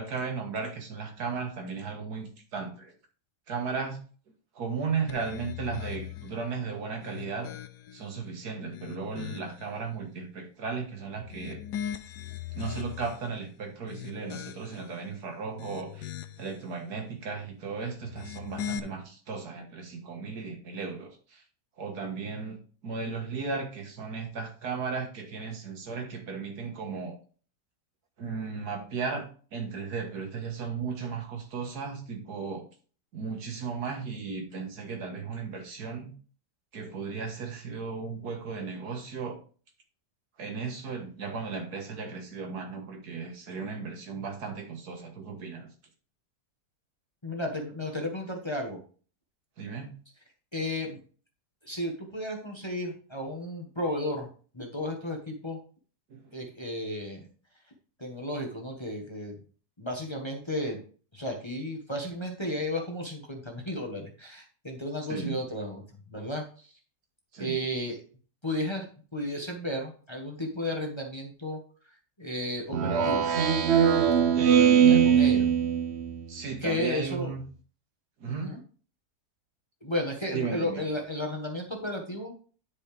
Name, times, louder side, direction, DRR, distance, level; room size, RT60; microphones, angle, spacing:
voice 1, 0.0-2.9 3.5-4.0 4.6-7.5 7.9-11.6 12.5-16.1 16.4-21.4 21.8-27.2 28.2-29.3 29.5-32.7 33.1-36.1 36.7-39.4 40.4-45.7 49.6-49.9 56.1-56.2 65.1-65.4 67.3-67.6 76.3-77.4 78.2-78.5 80.3-80.8, right 5 dB, 75° right, 4 dB, 2.0 m, -35 dB
sound 1, 5.1-6.4 6.9-8.1 8.6-9.7 11.2-13.3 13.8-14.9 15.4-16.5 18.0-18.8, left 10 dB, 85° left, 1.2 m, -39 dB
voice 2, 47.2-48.8 50.5-51.0 51.6-54.3 54.5-55.6 56.3-57.3 58.0-59.4 59.8-60.8 61.1-66.7 67.4-68.0 68.4-71.6 72.2-73.3 74.8-75.5 76.6-77.3 78.3-78.6 79.8-82.3, left 1 dB, 20° left, 1 dB, 1.3 m, -33 dB
Speech synthesizer, 72.7-76.2, right 8 dB, 55° right, 0.8 m, -21 dB
10.0 x 5.4 x 3.4 m, 0.41 s
omnidirectional pair, 1.7 m